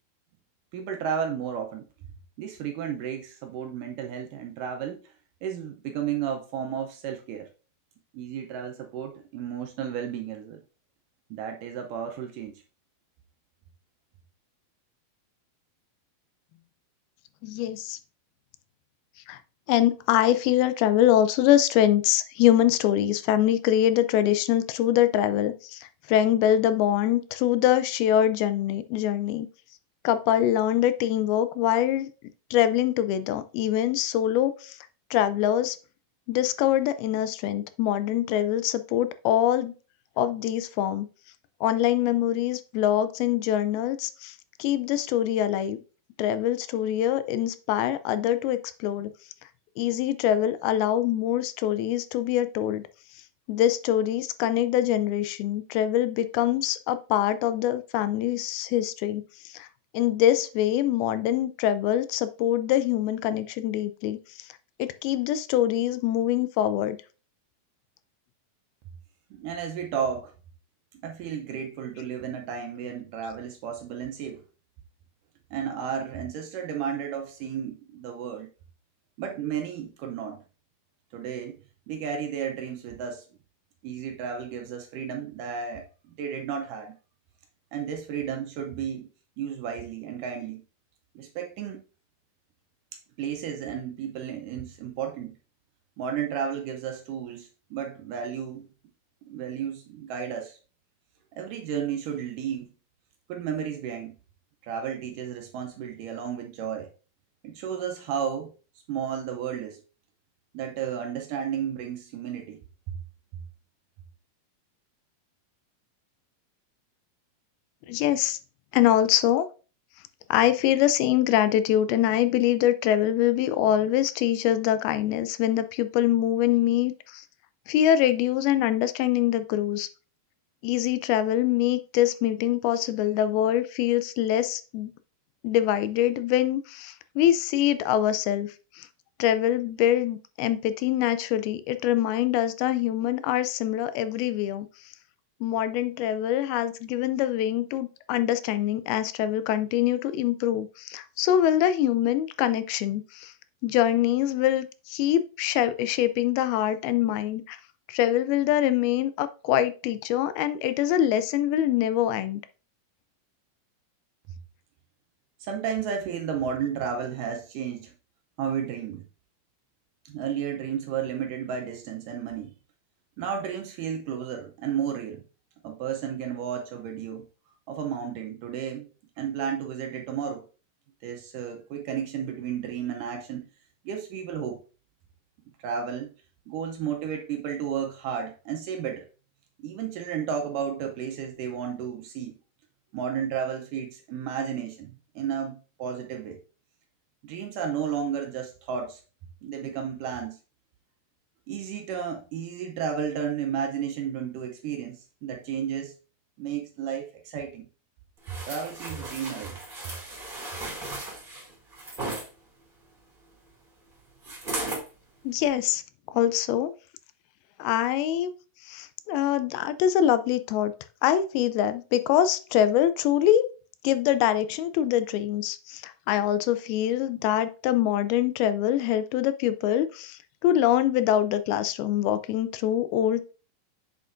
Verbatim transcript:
People travel more often. These frequent breaks support mental health, and travel is becoming a form of self care. Easy travel support emotional well being as well. That is a powerful change. Yes. And I feel that travel also the strengths human stories. Family create the traditional through the travel. Friend build the bond through the shared journey. journey. Couple learn the teamwork while traveling together. Even solo travelers discover the inner strength. Modern travel support all of these forms. Online memories, blogs, and journals keep the story alive. Travel story inspire other to explore. Easy travel allow more stories to be told. These stories connect the generation. Travel becomes a part of the family's history. In this way, modern travel support the human connection deeply. It keeps the stories moving forward. And as we talk, I feel grateful to live in a time when travel is possible and safe. And our ancestors demanded of seeing the world, but many could not. Today, we carry their dreams with us. Easy travel gives us freedom that they did not have, and this freedom should be used wisely and kindly. Respecting places and people is important. Modern travel gives us tools, but value values guide us. Every journey should leave good memories behind. Travel teaches responsibility along with joy. It shows us how small the world is. That uh, understanding brings humanity. Yes, and also I feel the same gratitude, and I believe that travel will be always teach us the kindness when the people move and meet. Fear reduce and understanding the grows. Easy travel make this meeting possible. The world feels less divided when we see it ourselves. Travel build empathy naturally. It reminds us that humans are similar everywhere. Modern travel has given the wing to understanding as travel continue to improve. So will the human connection. Journeys will keep sha- shaping the heart and mind. Travel will the remain a quiet teacher and it is a lesson will never end. Sometimes I feel the modern travel has changed how we dreamed. Earlier dreams were limited by distance and money. Now dreams feel closer and more real. A person can watch a video of a mountain today and plan to visit it tomorrow. This uh, quick connection between dream and action gives people hope. Travel goals motivate people to work hard and save better. Even children talk about the places they want to see. Modern travel feeds imagination in a positive way. Dreams are no longer just thoughts, they become plans. Easy, to, easy travel turn imagination into experience that changes, makes life exciting. Travel keeps dream alive. Yes, also I uh, that is a lovely thought. I feel that because travel truly give the direction to the dreams. I also feel that the modern travel help to the pupil to learn without the classroom, walking through old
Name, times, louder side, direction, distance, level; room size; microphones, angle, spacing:
voice 1, 0.7-1.9 2.4-5.1 5.4-7.5 8.1-10.6 11.3-12.6 69.3-70.3 71.0-74.4 75.5-78.5 79.2-80.4 81.1-81.6 81.9-83.3 83.8-87.0 87.7-89.1 89.4-90.6 91.2-91.8 92.9-95.4 96.0-98.7 99.3-100.6 101.3-102.7 103.3-104.2 104.6-106.9 107.4-108.5 108.9-109.8 110.5-112.6 112.9-113.0 113.3-113.4 164.3-164.4 165.4-167.9 168.4-169.1 170.1-172.5 173.2-175.2 175.6-177.3 177.7-178.9 179.2-180.5 181.0-183.5 183.9-184.6 185.6-186.1 186.5-189.1 189.6-192.4 192.9-196.4 197.2-199.0 199.4-200.4 201.5-205.9 206.4-207.7 208.3-209.6 209.9-210.0, right 8 dB, 75° right, 2.0 m, -33 dB
voice 2, 17.4-18.0 19.3-19.4 19.7-29.5 30.0-32.1 32.5-34.8 35.1-35.8 36.3-39.7 40.2-41.1 41.6-45.8 46.2-49.1 49.8-52.9 53.5-59.7 59.9-64.5 64.8-67.0 117.9-118.4 118.7-119.5 120.3-127.2 127.7-129.9 130.6-134.9 135.4-138.5 138.8-138.9 139.2-144.7 145.4-153.3 153.6-157.6 157.9-162.4 215.2-215.8 216.1-216.7 217.6-218.3 218.6-220.7 221.0-223.5 223.8-233.2, left 12 dB, 90° left, 2.5 m, -24 dB
sound 1, 208.3-212.3 214.2-214.9 215.4-215.5, right 2 dB, 15° right, 2.4 m, -36 dB
7.8 x 6.7 x 2.5 m
omnidirectional pair, 4.3 m